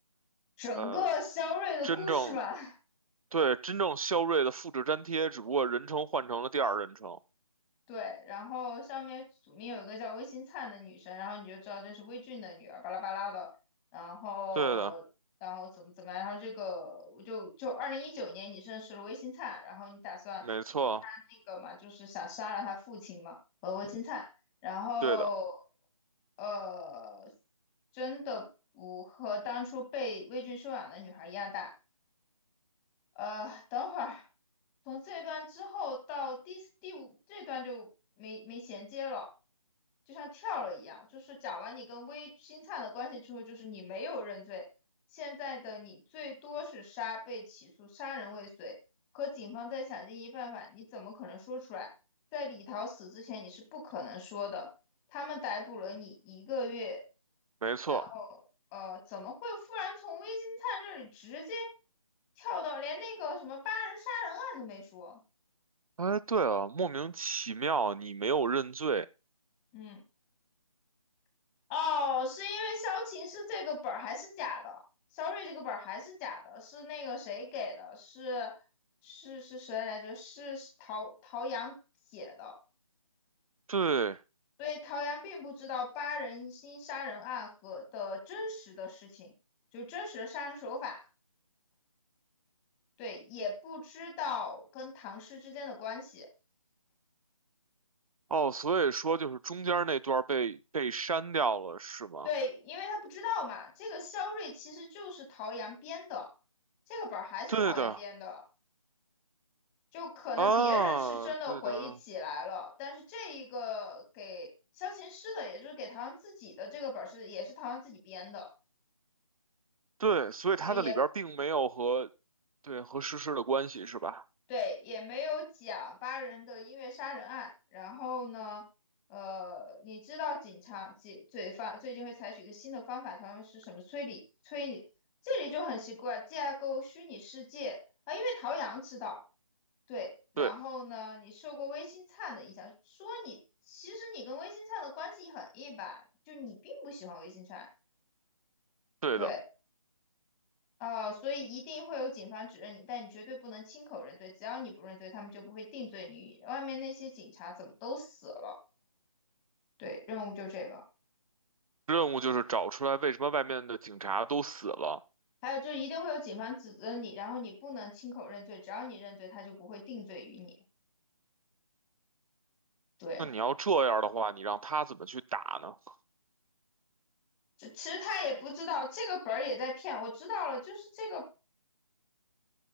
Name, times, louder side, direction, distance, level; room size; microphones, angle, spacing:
voice 1, 0.6-2.7 7.9-13.5 13.9-15.0 15.4-20.5 21.0-21.2 21.5-23.4 23.6-24.3 24.6-25.6 26.4-27.3 27.9-28.5 28.7-31.7 33.2-34.2 34.9-37.9 38.2-39.3 40.1-44.7 45.1-48.8 49.1-51.9 52.3-54.7 55.1-57.0 57.9-58.3 58.7-61.7 62.4-65.2 69.7-70.0 71.7-74.8 75.1-78.6 79.0-81.8 82.1-82.6 84.6-89.3 89.7-91.0 93.0-96.3 102.2-106.3 106.9-108.4 109.9-114.5 114.8-118.5 120.6-121.0 124.5-128.6 129.1-134.8 135.2-137.8 138.1-139.2 139.9-143.4 143.7-146.0 146.3-147.7 149.2-149.4 150.8-158.6 159.8-160.8 165.4-170.5 173.0-173.3 177.6-181.3, left 4 dB, 10° left, 2.0 m, -39 dB
voice 2, 1.8-2.3 3.3-7.2 14.6-14.9 20.4-21.0 25.0-25.3 57.6-58.1 66.0-69.1 83.7-84.2 98.3-102.3 107.5-108.0 110.4-111.9 120.0-122.1 122.6-124.2 140.4-140.5 149.0-149.3 161.9-165.0 173.2-175.9, right 5 dB, 80° right, 0.6 m, -31 dB
17.0 x 10.5 x 2.2 m
figure-of-eight pair, 165°, 18 cm